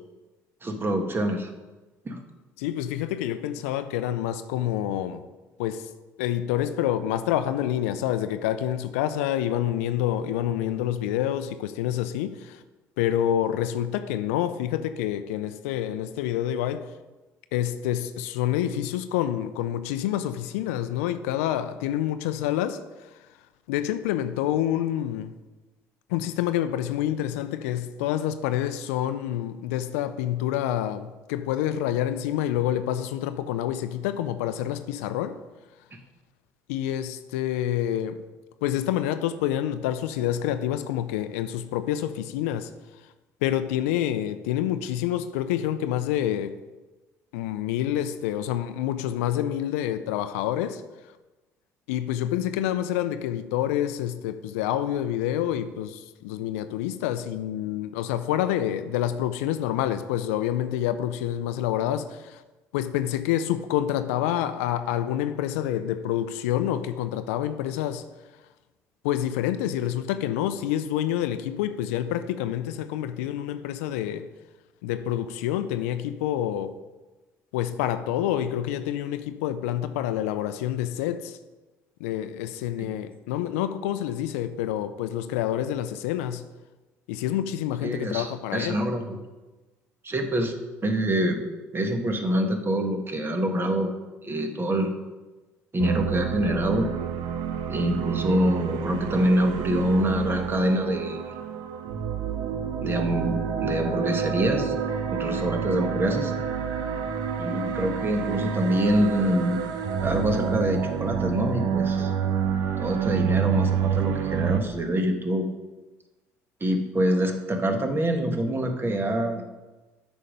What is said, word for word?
sus producciones. Sí, pues fíjate que yo pensaba que eran más como, pues, editores, pero más trabajando en línea, ¿sabes? De que cada quien en su casa iban uniendo, iban uniendo los videos y cuestiones así. Pero resulta que no, fíjate que, que en este, en este video de Ibai, este, s- son edificios con, con muchísimas oficinas, ¿no? Y cada, tienen muchas salas. De hecho, implementó un, un sistema que me pareció muy interesante, que es todas las paredes son de esta pintura que puedes rayar encima y luego le pasas un trapo con agua y se quita como para hacerlas pizarrón. Y este, pues de esta manera todos podían anotar sus ideas creativas como que en sus propias oficinas. Pero tiene, tiene muchísimos, creo que dijeron que más de mil, este, o sea, muchos más de mil de trabajadores. Y pues yo pensé que nada más eran de que editores, este, pues de audio, de video y pues los miniaturistas, y, o sea, fuera de, de las producciones normales, pues obviamente ya producciones más elaboradas, pues pensé que subcontrataba a, a alguna empresa de, de producción o que contrataba empresas pues diferentes y resulta que no, sí es dueño del equipo y pues ya él prácticamente se ha convertido en una empresa de, de producción, tenía equipo pues para todo y creo que ya tenía un equipo de planta para la elaboración de sets, de escene, no, no me acuerdo cómo se les dice, pero pues los creadores de las escenas y sí es muchísima Sí, gente que trabaja es, para es él. enorme. Sí, pues eh, es impresionante todo lo que ha logrado, eh, todo el dinero que ha generado. E incluso creo que también abrió una gran cadena de, de, ham- de hamburgueserías, restaurantes de hamburguesas. Y creo que incluso también algo acerca de chocolates, ¿no? Y pues todo este dinero, más aparte de lo que generan sus videos de YouTube. Y pues destacar también la fórmula que ha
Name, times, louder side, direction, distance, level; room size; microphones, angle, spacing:
voice 1, 0.6-1.5 2.0-2.2 82.8-82.9 87.8-89.2 90.0-90.5 90.8-91.4 91.7-93.9 94.2-94.9 95.7-96.9 97.7-101.3 102.8-104.7 105.1-106.3 107.4-109.6 110.0-112.1 112.8-115.5 116.6-119.4, right 1 dB, 30° right, 1.5 m, -25 dB
voice 2, 2.6-5.2 5.6-5.8 6.2-12.6 13.0-16.8 17.5-22.8 23.7-25.3 26.1-35.4 36.7-38.2 38.6-42.7 43.4-46.6 47.3-50.8 51.9-62.4 62.7-68.0 69.0-74.3 74.8-76.7 77.5-81.4 82.0-86.4 87.1-88.8, left 11 dB, 80° left, 0.5 m, -27 dB
sound 1, 95.8-114.6, right 7 dB, 65° right, 0.8 m, -28 dB
8.3 x 5.7 x 5.2 m
hypercardioid pair, 60°, 8 cm